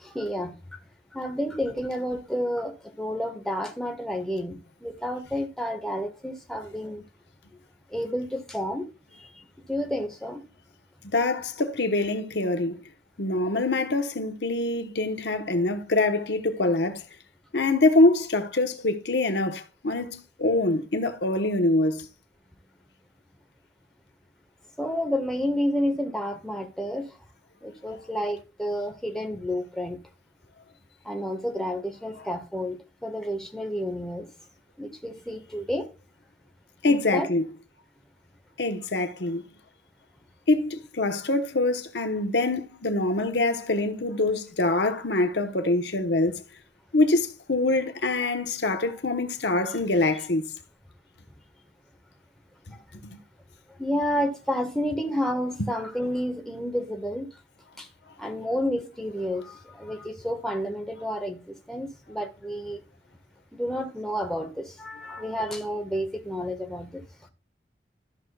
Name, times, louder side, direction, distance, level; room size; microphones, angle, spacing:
voice 1, 0.0-0.8 1.1-7.0 7.9-8.9 9.2-10.4 24.8-27.1 27.6-30.0 31.0-34.3 34.8-35.9 36.8-37.3 48.2-48.3 48.9-49.0 52.7-52.8 53.7-57.3 57.8-57.9 58.2-62.8 63.5-67.0, equal, 5° left, 1.4 m, -30 dB
voice 2, 11.1-12.8 13.2-17.0 17.5-22.1 36.8-37.4 38.6-39.4 40.5-46.4 46.9-50.5, left 2 dB, 75° left, 1.1 m, -24 dB
13.5 x 6.2 x 2.3 m
head